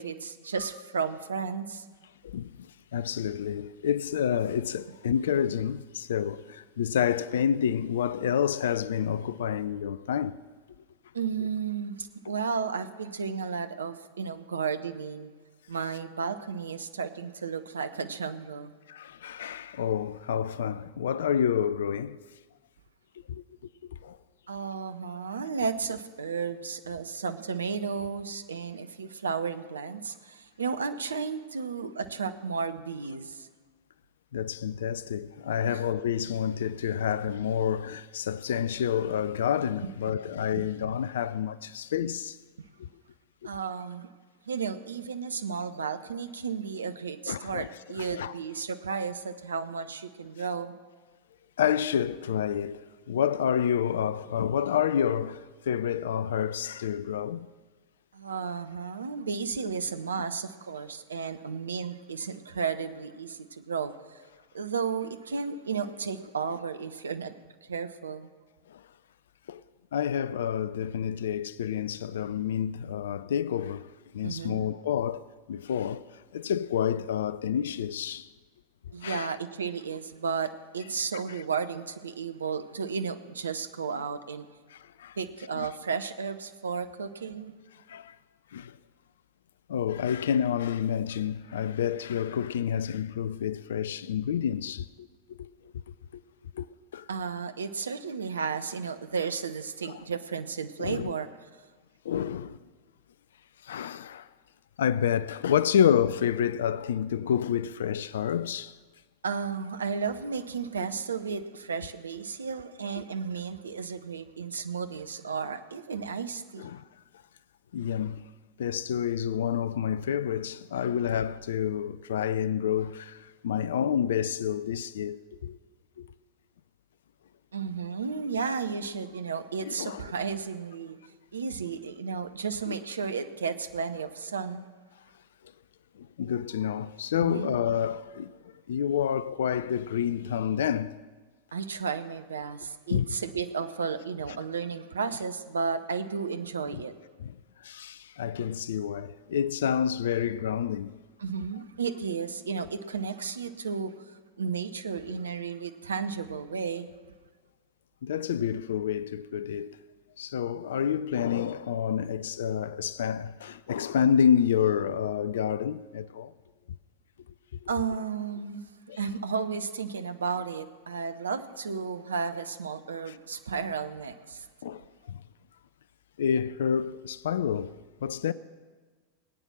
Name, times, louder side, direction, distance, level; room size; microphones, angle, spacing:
voice 1, 0.0-1.8 11.1-15.3 15.7-18.7 24.5-33.5 35.6-35.8 40.6-40.7 43.4-44.1 44.5-50.7 58.1-64.2 64.5-67.3 67.7-68.3 74.2-74.6 78.9-84.5 85.2-87.5 97.1-101.3 109.2-116.7 127.5-131.0 131.3-134.7 137.2-137.5 141.5-146.9 151.2-153.9 154.4-156.9 167.7-168.6 169.0-174.5, right 5 dB, 70° right, 0.8 m, -33 dB
voice 2, 2.2-10.4 18.9-22.2 23.3-23.4 23.9-24.2 34.3-42.4 42.8-42.9 43.4-43.5 47.3-47.7 48.0-48.3 51.6-57.5 68.7-68.8 69.5-69.6 69.9-73.9 74.1-78.3 79.0-79.3 81.1-81.4 84.7-85.2 85.6-85.7 87.9-88.2 88.5-88.8 89.7-95.5 96.5-96.7 96.9-97.1 99.8-100.0 100.8-101.1 102.0-102.6 103.6-104.3 104.8-108.7 116.6-116.8 117.7-118.3 118.6-125.6 126.0-126.1 129.6-130.0 132.7-132.8 136.0-141.0 142.9-143.1 147.2-151.0 158.0-159.8 160.2-166.3 168.9-169.0 173.1-173.2 174.6-175.2 176.2-177.8 178.0-178.3, left 9 dB, 60° left, 0.4 m, -29 dB
20.0 x 8.9 x 6.1 m
figure-of-eight pair, 90°, 0 cm